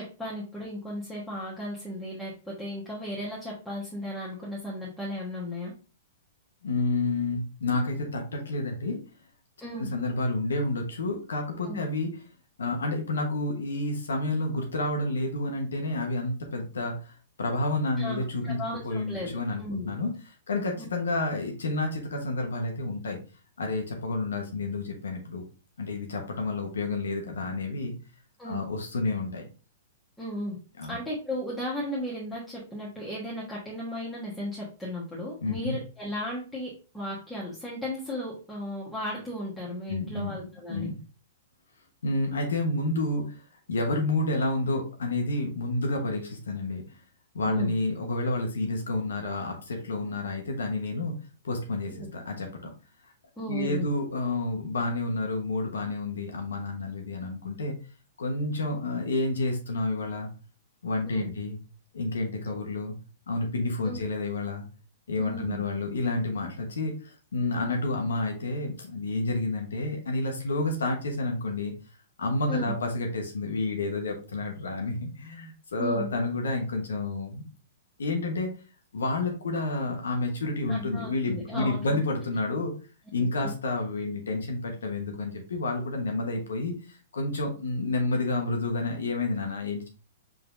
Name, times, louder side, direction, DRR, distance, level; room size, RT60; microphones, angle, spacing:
voice 1, 0.0-5.7 9.6-9.9 11.6-11.8 18.0-19.3 19.6-19.9 28.4-28.7 30.2-30.6 30.9-40.9 47.4-47.7 52.0-52.1 53.4-53.9 61.1-61.3 63.8-64.0 65.2-65.6 72.5-72.7 75.8-76.1 80.7-82.0 83.2-83.3, left 1 dB, 5° left, -6 dB, 1.2 m, -35 dB
voice 2, 6.6-9.0 9.8-12.1 12.6-18.6 18.8-20.1 20.5-23.2 23.6-25.4 25.8-27.9 28.4-29.5 30.8-31.0 35.4-35.7 39.9-40.4 40.7-41.0 42.0-43.4 43.7-46.8 47.3-51.1 51.4-52.7 53.4-57.7 58.2-60.3 60.8-61.6 61.9-62.9 63.3-64.7 65.1-71.7 72.2-77.4 78.0-78.5 78.9-82.7 83.1-89.9, left 2 dB, 90° left, 2 dB, 1.1 m, -30 dB
5.1 x 3.3 x 2.6 m, 0.35 s
hypercardioid pair, 135°, 0 cm